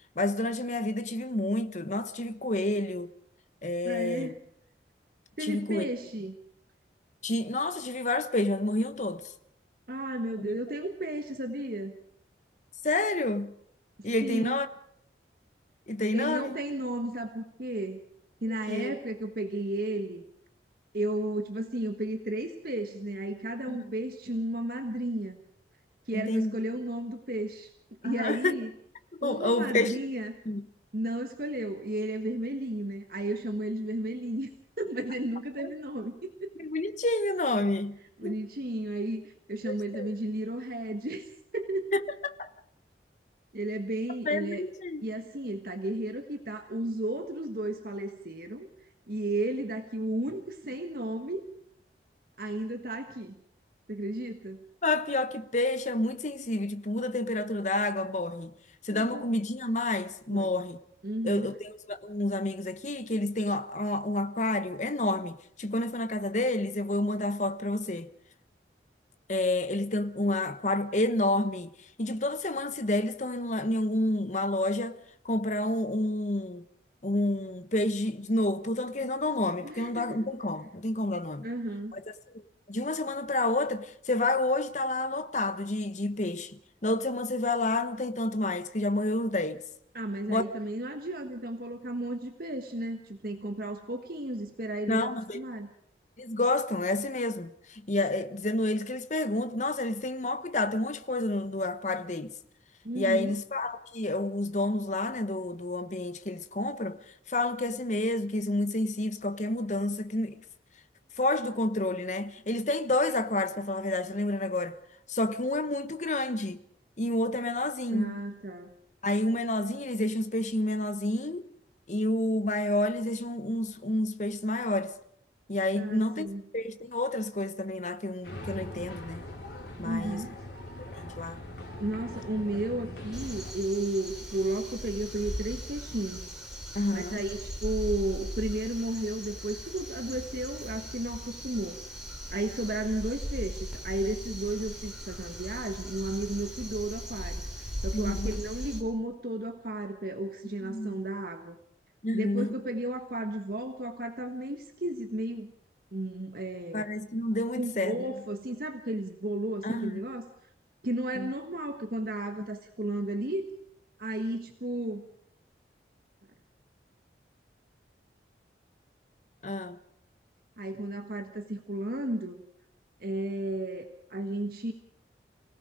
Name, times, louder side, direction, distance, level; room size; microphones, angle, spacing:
voice 1, 0.2-3.1 3.6-4.3 5.4-5.9 7.2-9.3 10.4-10.5 12.8-13.5 14.0-14.7 15.9-16.6 18.5-19.0 23.7-23.9 26.1-26.6 28.0-28.6 29.1-30.0 30.4-30.6 35.6-35.7 36.6-38.4 39.7-40.1 41.9-42.5 44.2-45.0 54.8-58.5 58.8-60.8 61.2-68.1 69.3-71.7 72.0-75.0 75.2-76.6 77.0-81.5 81.9-82.0 82.7-89.6 90.3-90.4 94.9-95.4 96.2-102.4 102.9-110.4 111.2-114.8 115.1-116.6 117.0-118.2 119.0-121.5 121.9-124.9 125.5-126.3 126.5-129.2 129.8-130.2 131.0-131.4 136.7-137.2 147.9-148.3 150.6-151.0 152.0-152.5 156.7-158.1 159.6-160.0 161.1-161.3 169.4-169.8, left 2 dB, 45° left, 1.1 m, -29 dB
voice 2, 3.8-4.3 5.4-6.3 9.9-12.0 14.0-14.6 16.1-18.0 18.4-20.2 20.9-25.4 26.1-27.7 28.0-28.7 29.2-30.3 30.9-34.5 34.8-36.5 38.2-41.9 43.5-44.7 45.0-48.7 49.1-51.5 52.4-53.4 53.9-54.6 58.9-59.2 60.3-60.5 61.0-61.5 79.6-80.3 81.4-82.0 89.9-95.7 102.8-103.3 117.9-118.7 125.7-126.4 129.8-130.3 131.8-136.3 136.9-141.8 142.3-147.4 147.8-151.6 152.1-155.5 155.9-156.8 157.6-160.3 160.8-163.5 164.0-165.1 170.6-172.4 173.0-174.7, right 1 dB, 55° right, 1.5 m, -33 dB
sound 1, 128.2-133.5, left 1 dB, 60° left, 4.6 m, -41 dB
Crow, 133.1-148.8, equal, 5° right, 4.0 m, -39 dB
29.0 x 18.0 x 5.2 m
head